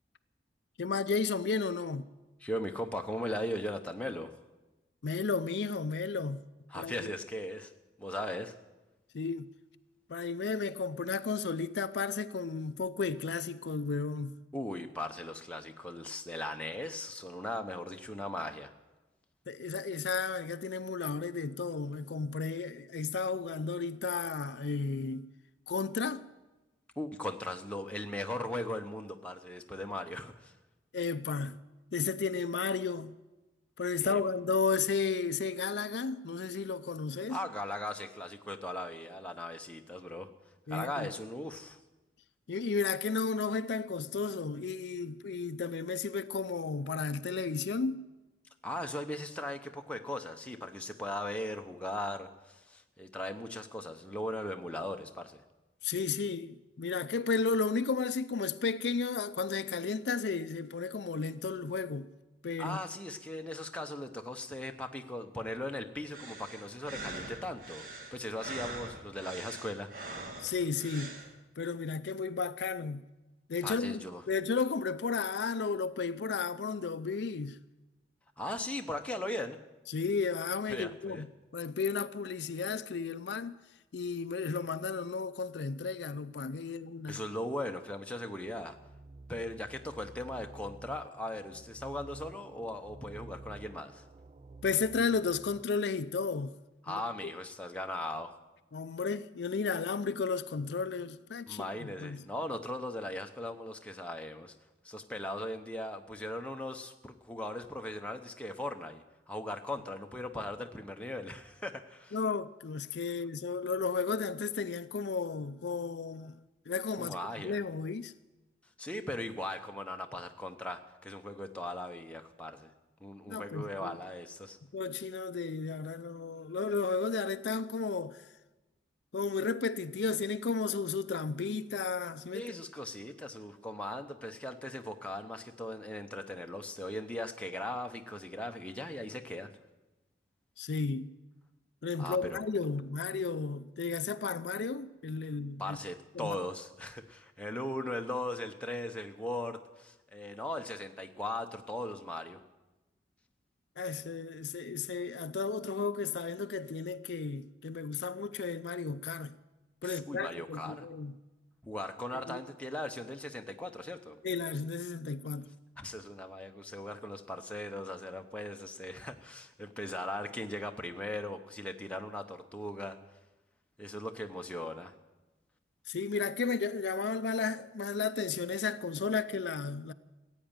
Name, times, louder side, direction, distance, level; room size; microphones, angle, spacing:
voice 1, 0.8-2.1 5.0-6.5 6.8-7.1 9.1-9.5 10.1-14.4 19.5-25.2 25.7-26.2 30.9-31.6 31.9-33.1 33.8-37.4 40.7-41.1 42.5-48.0 55.8-62.1 62.4-62.8 70.4-71.2 71.6-73.1 73.5-77.6 79.9-81.3 81.5-83.6 83.9-87.2 94.6-96.5 96.9-97.0 98.7-102.2 112.1-116.3 116.7-117.2 117.4-118.1 123.3-124.0 124.7-128.2 129.1-132.6 140.6-141.1 141.8-145.8 146.2-146.4 153.8-159.4 159.8-161.1 162.3-162.4 164.2-165.5 175.9-179.9, left 5 dB, 75° left, 0.5 m, -33 dB
voice 2, 2.4-4.3 6.7-7.7 8.0-8.5 14.5-18.7 27.0-30.5 34.0-34.2 37.3-40.3 40.7-41.8 48.6-55.4 62.6-69.9 73.6-74.2 78.4-79.6 80.7-81.2 87.1-88.8 89.3-94.1 96.8-98.4 101.5-104.5 104.8-112.2 117.0-117.6 118.8-122.7 123.0-124.6 132.3-139.5 142.0-142.4 145.6-152.4 159.8-160.9 161.6-164.2 165.8-173.0 173.8-174.9, left 1 dB, 5° left, 0.8 m, -39 dB
sound 1, 66.1-71.3, right 2 dB, 50° right, 1.9 m, -44 dB
sound 2, 88.4-95.6, right 3 dB, 30° right, 0.4 m, -51 dB
15.0 x 9.0 x 8.9 m
head